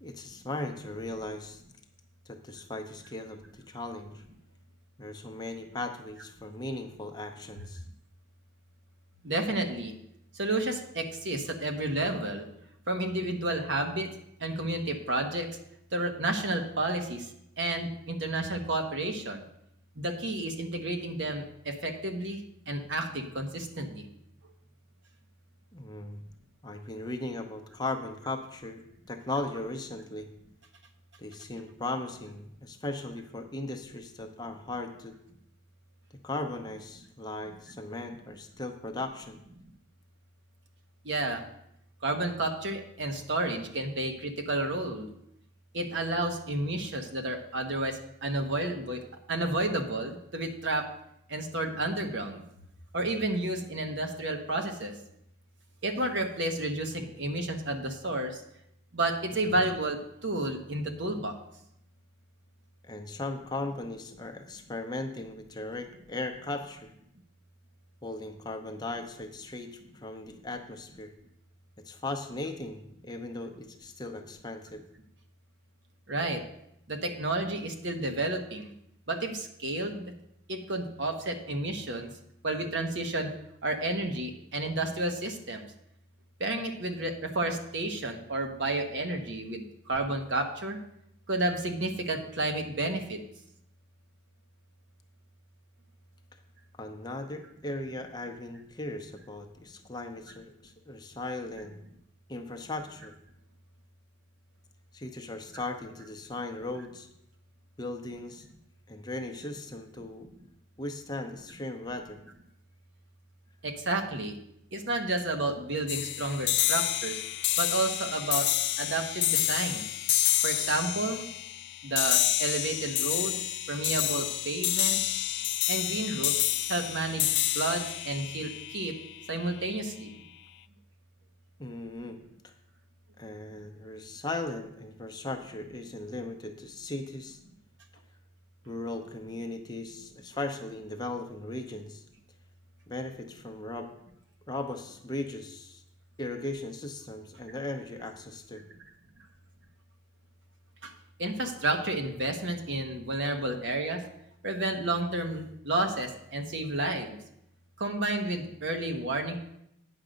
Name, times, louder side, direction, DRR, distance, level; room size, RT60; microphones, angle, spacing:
voice 1, 0.0-1.6 2.3-4.2 5.0-7.8 25.7-26.2 26.6-30.3 31.2-35.1 36.2-39.4 59.3-59.5 62.8-66.9 68.0-71.1 71.8-74.8 96.8-101.8 102.3-103.1 104.9-107.1 107.8-108.5 108.9-110.3 110.8-112.2 131.6-132.2 132.4-132.5 133.2-137.4 138.7-142.0 142.9-143.9 144.5-145.8 146.2-148.6, left 2 dB, 20° left, 4 dB, 0.7 m, -38 dB
voice 2, 9.2-9.9 10.3-12.5 12.9-14.1 14.4-15.5 15.9-19.4 20.0-22.4 22.7-24.1 41.0-41.5 42.0-45.1 45.7-49.0 49.3-50.9 51.3-52.4 52.9-54.9 55.8-58.4 58.9-61.4 76.1-76.4 76.9-78.7 79.1-80.1 80.5-82.1 82.4-83.3 83.6-85.7 86.4-90.8 91.3-93.2 113.6-114.4 114.7-117.2 117.6-118.5 118.8-119.9 120.4-121.3 121.8-125.0 125.7-126.4 126.7-129.0 129.3-130.1 150.8-150.9 151.2-154.0 154.4-157.2 157.8-159.4, right 2 dB, 65° right, 4 dB, 1.1 m, -31 dB
sound 1, 115.9-129.3, left 15 dB, 60° left, 0.3 m, -29 dB
9.4 x 6.6 x 5.1 m, 0.76 s
head